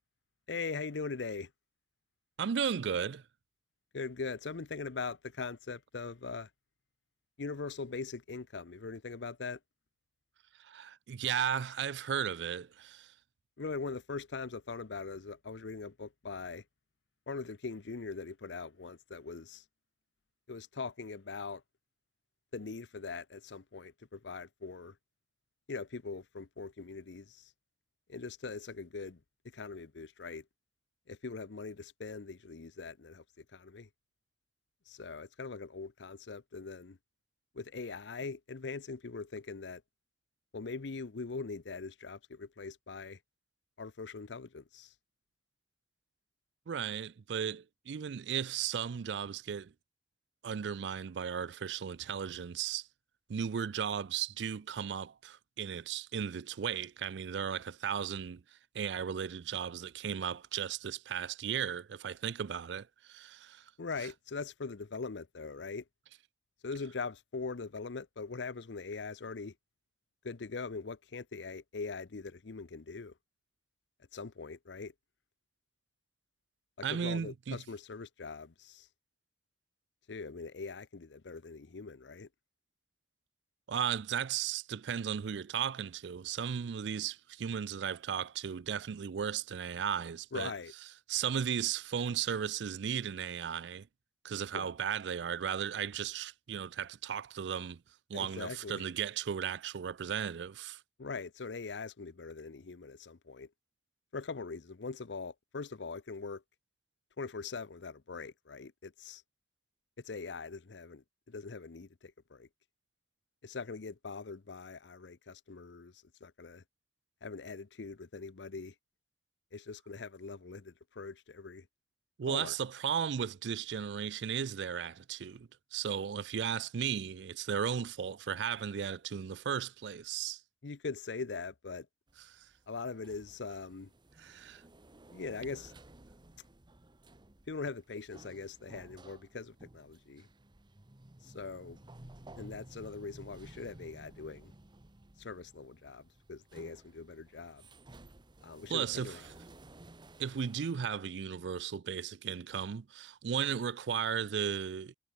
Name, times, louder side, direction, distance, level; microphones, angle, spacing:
voice 1, 0.5-1.5 3.9-6.5 7.4-9.6 13.6-16.6 17.3-19.6 20.5-21.6 22.5-25.0 25.7-27.5 28.1-29.2 29.5-30.5 31.1-33.9 34.9-37.0 37.5-39.8 40.5-43.2 43.8-44.9 63.8-65.8 66.6-69.5 70.2-73.1 74.1-74.9 76.8-78.9 80.1-82.3 90.3-90.7 94.5-94.7 98.1-98.8 101.0-103.5 104.1-106.4 107.2-109.2 110.0-112.5 113.4-116.6 117.2-118.7 119.5-121.7 122.3-122.5 130.6-131.9 132.7-133.9 135.1-135.7 137.5-140.3 141.2-141.8 142.4-144.5 145.2-147.7 148.4-149.2, left 4 dB, 85° left, 0.7 m, -41 dB
voice 2, 2.4-3.2 10.6-13.1 46.7-49.7 50.4-52.9 53.3-58.4 58.7-63.6 76.8-77.6 83.7-90.5 91.1-93.9 94.2-97.8 98.1-100.8 122.2-130.4 132.3-132.5 134.2-134.6 148.7-149.1 150.2-154.9, right 8 dB, 75° right, 0.4 m, -35 dB
sound 1, 132.1-150.7, right 1 dB, 25° right, 1.2 m, -56 dB
head